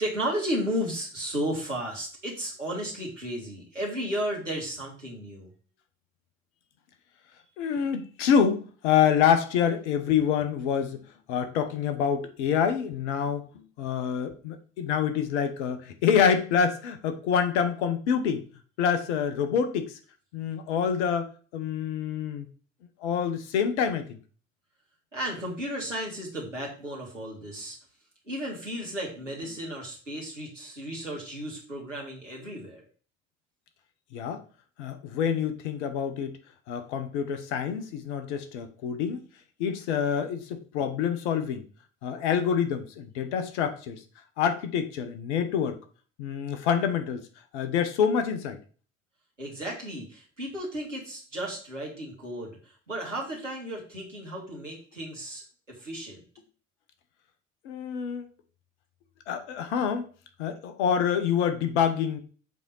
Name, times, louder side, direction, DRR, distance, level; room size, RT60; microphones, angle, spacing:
voice 1, 0.0-5.5 25.1-27.8 28.2-32.8 49.4-56.2, equal, 90° right, -3 dB, 2.0 m, -34 dB
voice 2, 7.6-11.0 11.3-13.4 13.8-18.4 18.8-20.0 20.3-22.5 23.0-24.2 34.1-34.4 34.8-36.4 36.7-39.2 39.6-41.6 42.0-44.0 44.4-45.8 46.2-47.2 47.5-48.6 57.6-58.3 59.3-60.1 60.4-62.2, left 7 dB, 65° left, 8 dB, 1.1 m, -26 dB
7.5 x 3.6 x 5.6 m, 0.40 s
figure-of-eight pair, 50°, 37 cm